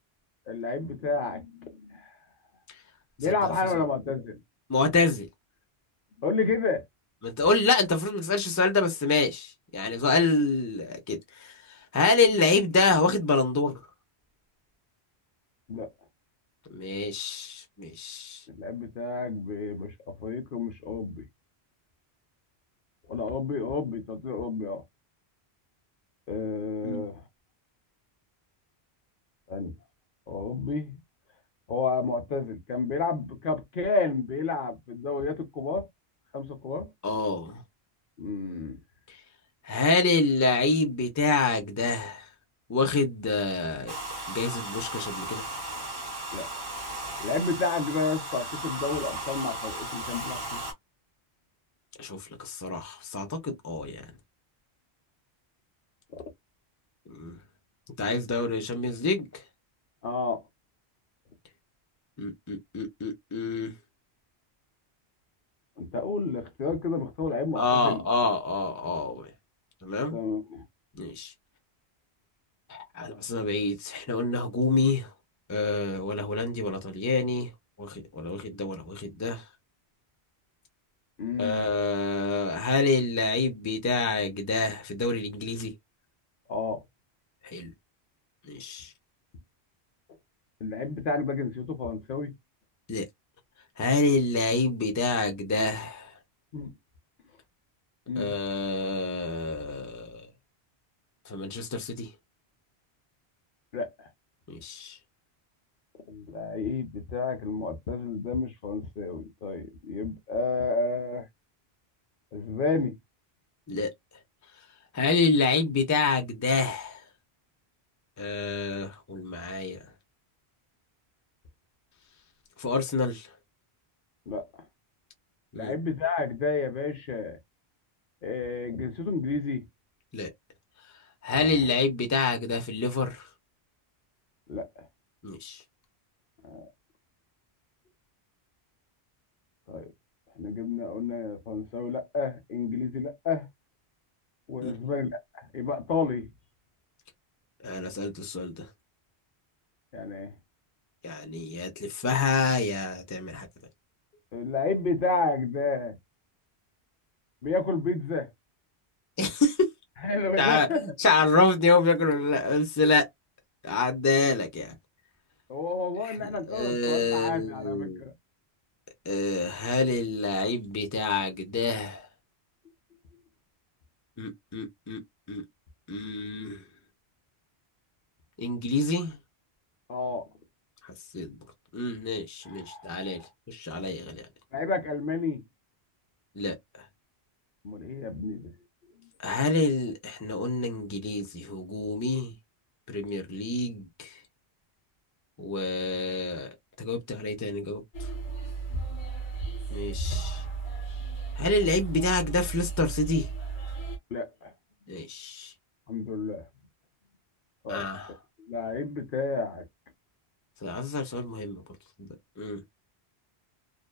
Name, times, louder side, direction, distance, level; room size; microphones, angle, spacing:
voice 1, 0.5-2.1 3.2-4.4 6.2-6.8 15.7-15.9 18.5-21.3 23.1-24.8 26.3-27.2 29.5-29.7 30.3-31.0 31.7-35.9 36.3-36.9 38.2-38.8 46.3-46.5 47.2-50.6 60.0-60.4 65.8-68.0 70.1-70.6 81.2-81.7 86.5-86.8 90.6-92.3 96.5-96.7 98.1-98.4 103.7-104.1 106.1-111.2 112.3-113.0 124.3-124.5 125.5-127.4 128.2-129.7 131.3-131.6 134.5-134.7 136.5-136.7 139.7-139.9 140.4-143.5 144.5-146.3 149.9-150.3 154.3-156.0 157.4-158.3 160.0-160.8 165.5-168.1 179.9-180.3 182.4-183.3 184.5-185.4 187.6-188.5 204.1-204.5 205.9-206.5 207.6-207.9 208.5-209.6, left 4 dB, 60° left, 0.8 m, -30 dB
voice 2, 3.3-3.8 4.7-5.3 7.2-11.6 11.9-13.8 16.7-18.4 26.8-27.0 37.0-37.6 39.1-39.2 39.6-42.3 42.7-44.0 44.3-45.5 52.0-54.1 57.1-57.4 58.0-59.4 62.2-63.7 67.6-69.3 69.8-70.2 71.0-71.3 72.7-75.1 75.5-77.5 77.8-79.4 81.4-85.7 87.4-87.7 88.5-88.9 92.9-93.1 93.8-96.1 98.2-100.3 101.3-102.1 104.5-105.0 113.7-113.9 114.9-117.0 118.2-119.8 122.6-123.3 125.5-125.7 130.1-130.3 131.2-133.3 135.2-135.6 144.6-144.7 147.6-148.7 151.0-153.5 159.2-159.6 160.4-163.0 163.6-164.7 166.0-168.0 169.1-172.1 174.2-175.0 175.3-175.4 175.9-176.6 178.4-179.2 180.8-181.4 181.7-183.2 183.5-184.2 186.4-186.6 189.2-192.3 192.9-194.2 195.4-196.5 196.8-197.8 199.7-200.4 201.4-203.3 204.9-205.5 207.7-208.1 210.6-211.6 212.0-212.1 212.4-212.6, left 3 dB, 25° left, 0.5 m, -27 dB
Domestic sounds home sounds, 43.9-50.7, right 1 dB, 25° right, 0.9 m, -36 dB
sound 1, 197.9-204.0, right 4 dB, 75° left, 1.2 m, -34 dB
2.7 x 2.2 x 2.2 m
omnidirectional pair, 1.1 m